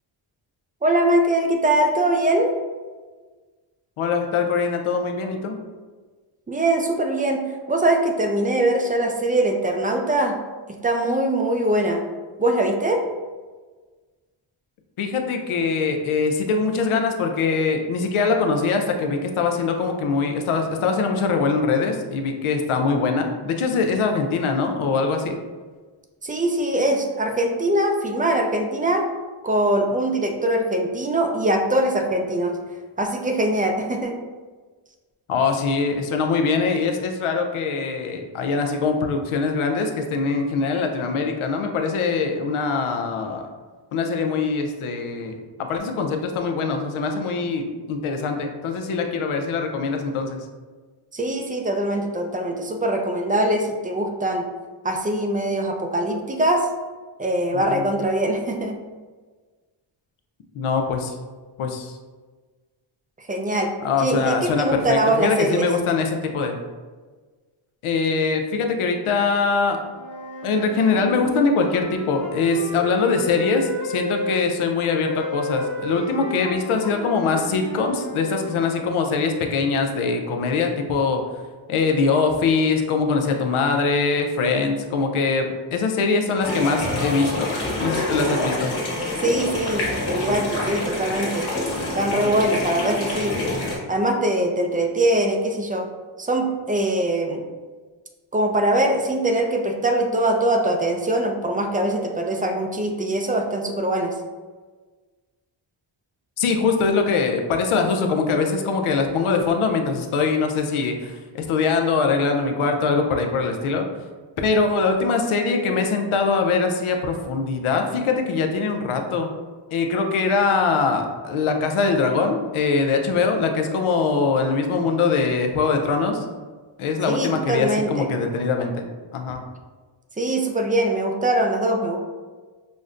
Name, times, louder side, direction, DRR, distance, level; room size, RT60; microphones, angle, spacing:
voice 1, 0.8-2.5 6.5-7.4 7.7-10.3 10.8-12.0 12.4-13.0 26.2-29.0 29.4-32.6 33.0-34.2 51.1-54.5 54.8-56.7 57.2-58.8 63.3-63.7 64.0-65.7 89.2-91.5 92.0-93.4 93.9-95.9 96.2-97.5 98.3-104.1 127.1-128.1 130.2-132.0, right 1 dB, 20° right, 3 dB, 0.3 m, -22 dB
voice 2, 4.0-5.6 15.0-25.4 35.3-43.4 43.9-50.4 57.7-57.9 60.5-61.1 61.6-62.0 63.8-66.6 67.8-69.8 70.4-81.2 81.7-88.7 106.4-113.9 114.4-119.3 119.7-126.3 126.8-128.8 129.1-129.4, left 4 dB, 80° left, 4 dB, 0.6 m, -22 dB
Wind instrument woodwind instrument, 69.9-74.4 75.0-78.7, equal, 30° left, 1.1 m, -33 dB
sound 1, 86.4-93.8, left 1 dB, 50° left, 1.3 m, -26 dB
5.1 x 2.1 x 2.5 m, 1.4 s
cardioid pair, 80°, 49 cm